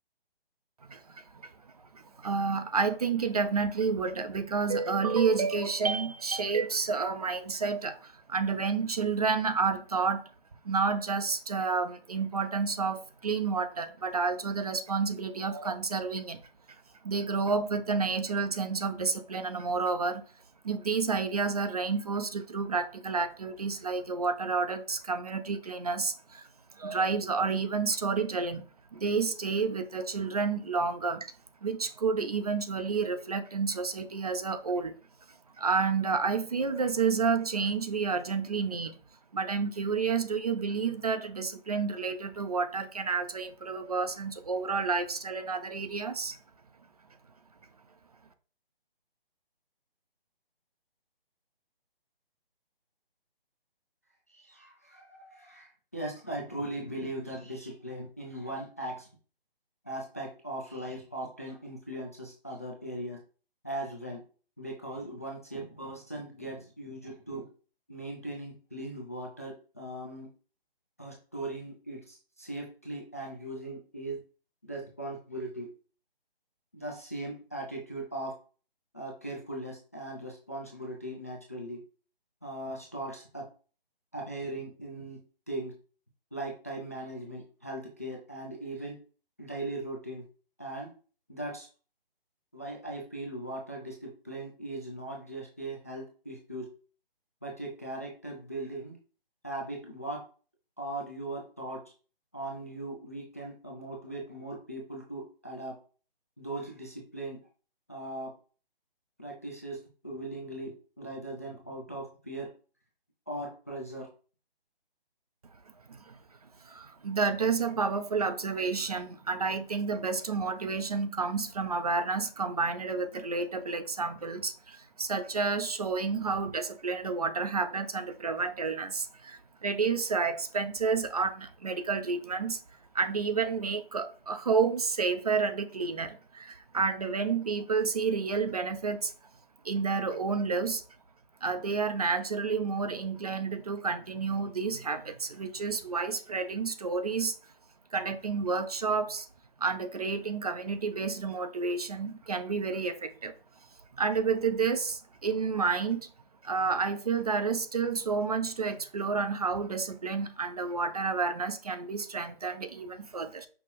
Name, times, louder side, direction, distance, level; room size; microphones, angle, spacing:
voice 1, 0.9-1.3 1.9-10.3 10.6-16.4 16.7-20.2 20.6-26.5 26.7-28.7 28.9-31.3 31.6-34.9 35.6-39.0 39.3-46.4 115.9-116.2 116.6-132.6 132.9-139.1 139.6-140.8 141.4-147.4 147.9-149.3 149.6-153.3 154.0-156.1 156.4-163.5, right 5 dB, 40° right, 0.5 m, -30 dB
voice 2, 54.4-59.1 59.8-63.2 63.6-64.2 64.6-67.4 67.9-70.3 71.0-74.2 74.6-75.7 76.7-78.3 78.9-81.8 82.4-83.4 84.1-85.2 85.5-85.7 86.3-88.9 89.4-90.2 90.6-90.9 91.3-91.7 92.5-96.7 97.4-99.0 99.4-100.2 100.8-101.8 102.3-105.7 106.4-107.4 107.9-108.3 109.2-109.8 110.0-112.5 113.3-114.1, right 1 dB, 15° left, 0.4 m, -39 dB
5.5 x 2.2 x 4.0 m
figure-of-eight pair, 155°, 30 cm